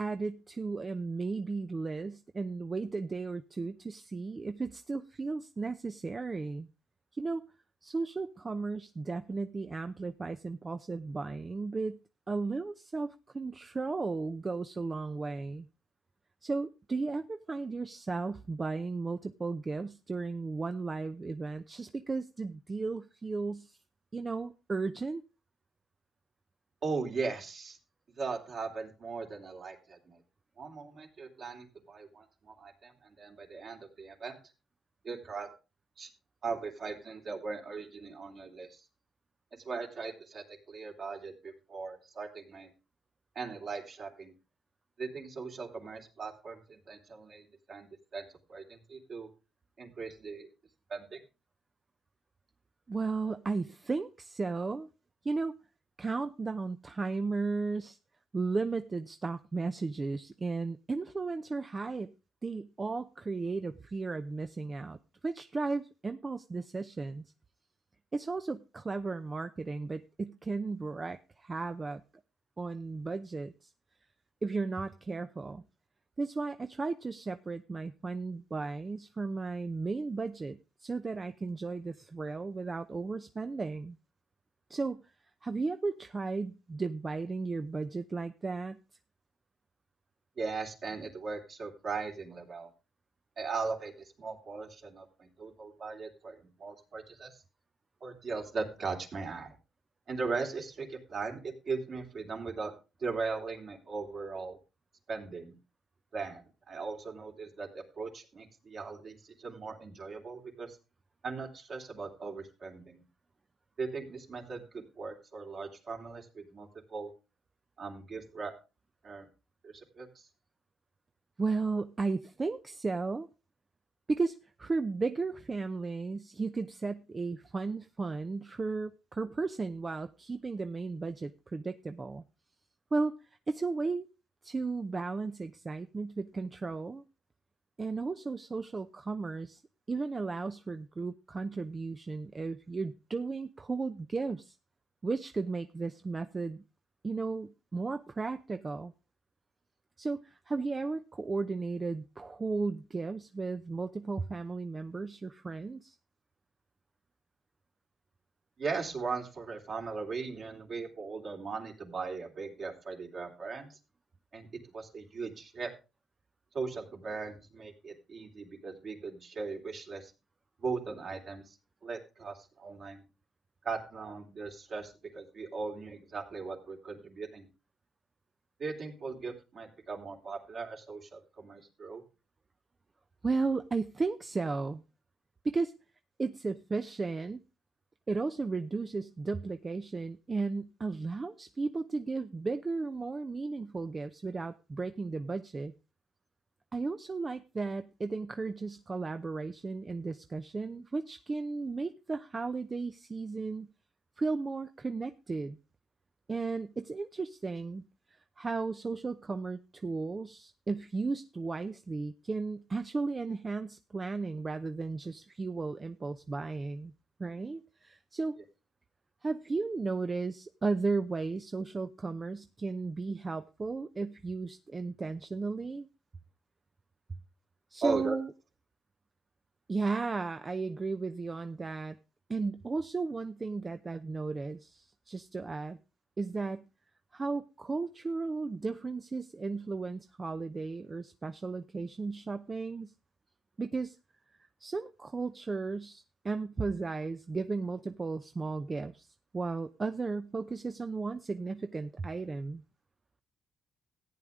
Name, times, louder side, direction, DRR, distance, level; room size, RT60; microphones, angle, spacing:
voice 1, 0.0-6.7 7.2-7.4 7.8-12.0 12.3-15.7 16.4-23.8 24.1-25.2 52.9-54.9 55.2-55.6 56.0-58.0 58.3-62.1 62.4-65.0 65.2-67.2 68.1-72.0 72.6-73.7 74.4-75.6 76.2-84.0 84.7-85.0 85.4-88.8 121.4-123.3 124.1-132.2 132.9-133.1 133.5-134.1 134.4-137.0 137.8-139.6 139.9-144.5 145.0-146.6 147.0-148.9 150.0-156.0 183.2-184.8 185.4-185.7 186.2-187.4 188.1-195.7 196.7-203.7 204.2-205.6 206.3-207.8 208.4-216.9 217.2-218.4 219.2-225.9 227.7-228.3 229.7-232.0 232.3-235.8 236.2-236.6 237.1-242.9 243.6-244.0 244.6-249.1 249.3-252.6, right 4 dB, 30° right, 9 dB, 0.6 m, -35 dB
voice 2, 26.8-27.8 28.1-30.2 30.6-34.4 35.0-35.5 36.0-36.1 36.4-38.8 39.6-42.7 43.3-44.3 45.0-47.9 48.1-49.3 49.8-50.5 50.9-51.2 90.4-92.7 93.4-93.9 94.2-97.4 98.0-99.5 100.1-102.7 103.0-104.6 105.1-105.6 106.1-110.8 111.2-113.0 113.8-117.1 117.8-118.5 119.0-119.3 119.6-120.3 158.6-163.8 164.3-165.7 166.5-170.1 170.6-171.6 171.8-173.0 173.6-177.5 178.6-182.0 227.8-228.2, right 4 dB, 50° right, 1 dB, 3.2 m, -39 dB
14.0 x 9.3 x 3.6 m, 0.30 s
cardioid pair, 90°, 0 cm